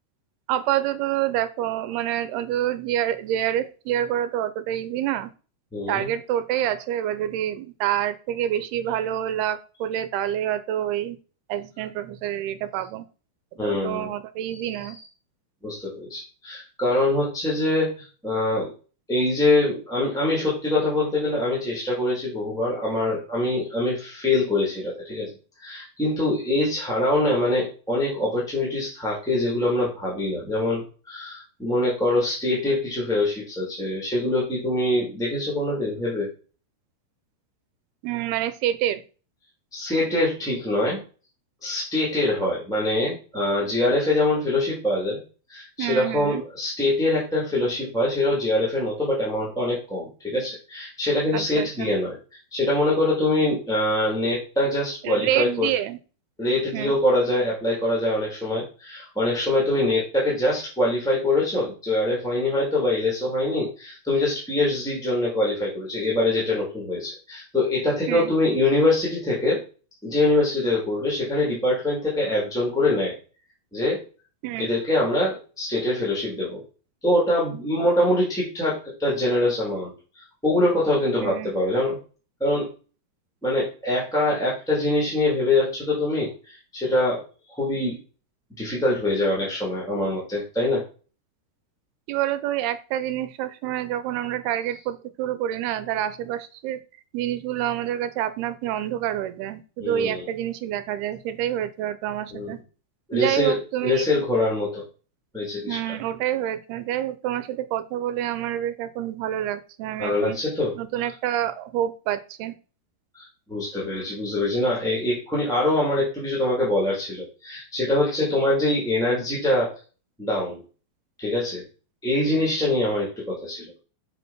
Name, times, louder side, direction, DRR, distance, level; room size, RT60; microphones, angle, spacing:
voice 1, 0.5-5.3 5.9-11.2 11.5-13.1 13.6-15.0 38.0-39.0 45.8-46.4 51.3-51.9 55.0-56.0 56.7-56.9 68.1-68.3 74.4-74.7 81.2-81.5 92.1-96.8 97.1-102.6 103.1-104.0 105.7-110.4 110.8-112.6, right 11 dB, 85° right, 13 dB, 2.8 m, -27 dB
voice 2, 5.7-6.1 13.6-14.1 14.5-15.1 15.6-18.7 19.1-25.3 25.6-36.3 39.7-41.0 41.6-45.2 45.5-52.1 52.5-55.7 56.4-69.6 70.0-73.1 73.7-74.0 74.6-76.6 77.0-82.0 82.4-82.7 83.4-87.2 87.5-88.0 88.6-90.8 99.8-100.2 102.3-102.5 103.1-104.8 105.3-106.0 110.0-110.7 113.1-119.7 120.2-120.6 121.2-121.6 122.0-123.7, left 1 dB, ahead, -6 dB, 4.4 m, -24 dB
8.0 x 7.1 x 6.2 m, 0.36 s
omnidirectional pair, 4.5 m